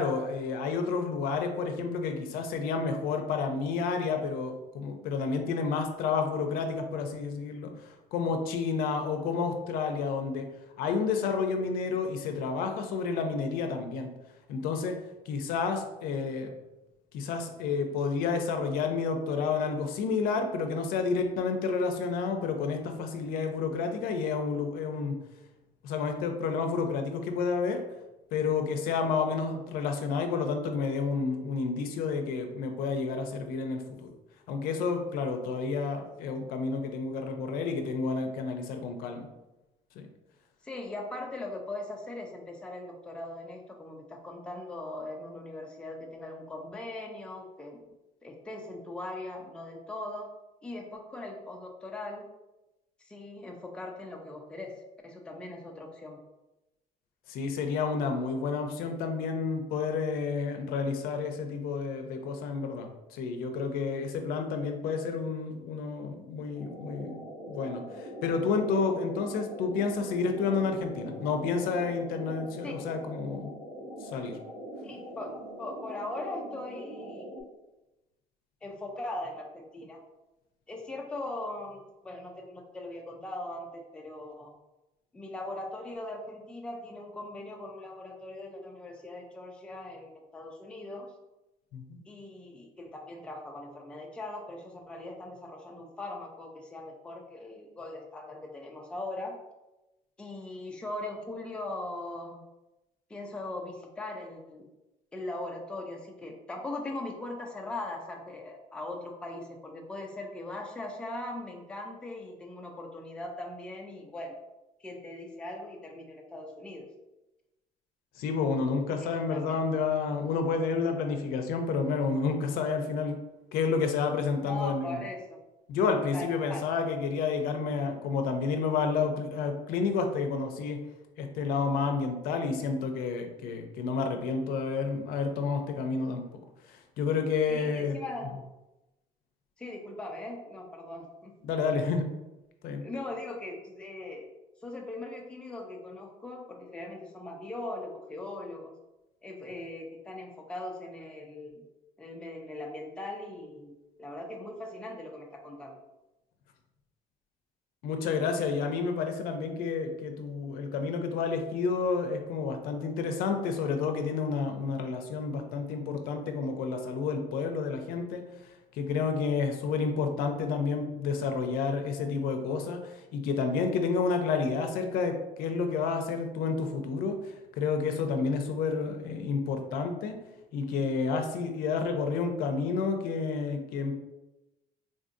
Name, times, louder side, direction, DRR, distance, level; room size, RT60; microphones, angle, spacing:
voice 1, 0.0-10.5 10.8-14.1 14.5-15.0 15.3-16.5 17.1-25.2 25.8-27.8 28.3-34.1 34.5-39.3 40.0-40.1 57.3-73.5 74.1-74.4 91.7-92.0 118.2-123.2 123.5-125.0 125.7-130.8 131.2-136.2 136.7-138.0 141.4-142.1 142.6-142.8 157.8-168.2 168.7-180.2 180.5-183.9, left 5 dB, 80° left, 5 dB, 0.5 m, -30 dB
voice 2, 40.6-47.8 48.2-50.3 50.6-52.3 53.0-56.2 72.6-72.9 74.8-77.3 78.6-80.0 80.7-84.5 85.1-91.1 92.1-99.4 100.2-102.4 103.1-104.7 105.1-114.4 114.8-116.9 119.0-119.6 124.4-125.4 126.1-126.7 127.8-128.0 137.5-138.4 139.6-141.3 142.8-144.3 144.6-148.7 149.2-151.7 152.0-155.8, left 2 dB, 5° left, 1 dB, 0.3 m, -40 dB
sound 1, 66.5-77.4, equal, 45° right, 1.3 m, -42 dB
3.7 x 2.6 x 2.5 m, 0.99 s
cardioid pair, 150°, 15 cm